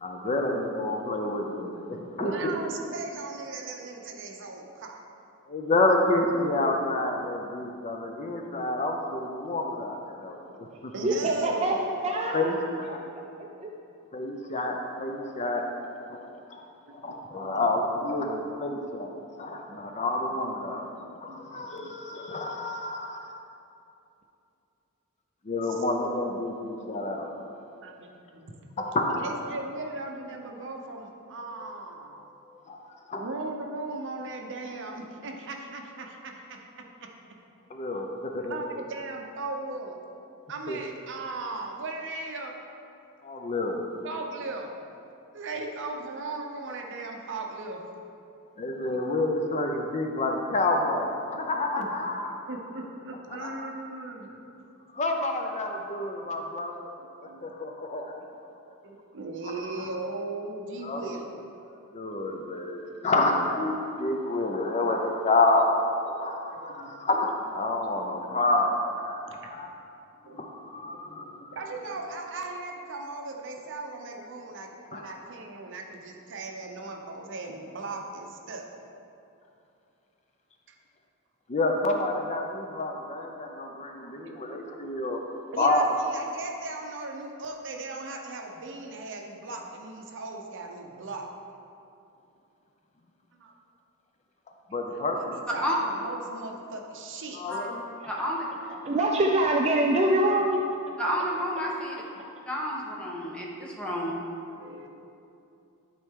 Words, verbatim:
I'm very gonna play with it. Man, what you hating on me and this music ain't so hot? You better catch me outside that bitch, cause the inside I'm shooting waters out there though. Face shot, face shot. Oh, yeah, face shots. Like all the ones though. You ever want to go get this shot out? They say we don't never go from um room to room on that damn on that damn forward. I mean, um, what it is? Forklift. Forklift. Say you go from room to room on that damn forklift. They said we'll suck a dick like a cowboy. Somebody gotta do it, my brother. Oh, Dick Willie. Good, man. Dick Willie, that was the dog. I don't want no problem. Cause you know, I, I had to come over, but they said I was gonna make room when I when I came, and I could just came there knowing folks had me blocked and stuff. Yeah, somebody got me blocked. They ain't got no green bean, but they still. Yeah, see, I guess they don't know the new update. They don't have to have a bean to have you blocked, and these hoes got me blocked. But the person the most motherfucking shit. The only what you trying to get in new room? The only room I see is John's room in this room.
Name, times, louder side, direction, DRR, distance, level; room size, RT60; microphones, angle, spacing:
voice 1, 0.0-2.6 5.5-10.4 12.3-13.0 14.1-15.6 16.1-16.2 17.0-19.1 19.4-20.8 21.2-23.2 25.5-27.3 28.8-29.2 32.7-32.8 33.1-33.2 37.7-38.1 38.3-38.6 40.7-40.8 43.2-43.8 48.6-52.3 53.4-53.5 55.0-56.9 57.4-58.1 60.9-61.0 61.9-65.7 66.0-69.7 70.4-71.5 74.9-75.0 81.5-85.2 85.6-85.8 94.7-95.5 97.3-97.8, left 2 dB, 30° left, 3 dB, 0.5 m, -28 dB
voice 2, 2.2-5.0 10.9-11.7 16.4-16.5 16.9-17.6 18.1-18.2 19.7-19.9 21.1-21.9 25.6-25.8 27.8-28.6 29.1-32.2 33.2-37.1 38.5-40.0 40.5-42.5 44.0-44.7 45.3-47.8 51.8-51.9 52.5-54.4 57.0-57.6 58.8-61.4 66.7-66.9 67.9-68.1 69.3-69.4 70.2-70.5 71.2-78.7 84.2-84.6 85.4-91.3 93.4-93.5 94.7-97.4 103.9-104.0 104.6-104.9, right 3 dB, 55° right, 2 dB, 0.8 m, -38 dB
voice 3, 11.0-12.5 13.4-13.7 98.8-100.6, right 1 dB, 30° right, 0 dB, 0.4 m, -24 dB
voice 4, 98.1-98.4 99.0-99.1 101.0-101.9 102.5-104.1, equal, 5° left, -4 dB, 1.1 m, -30 dB
11.0 x 4.4 x 3.7 m, 2.7 s
head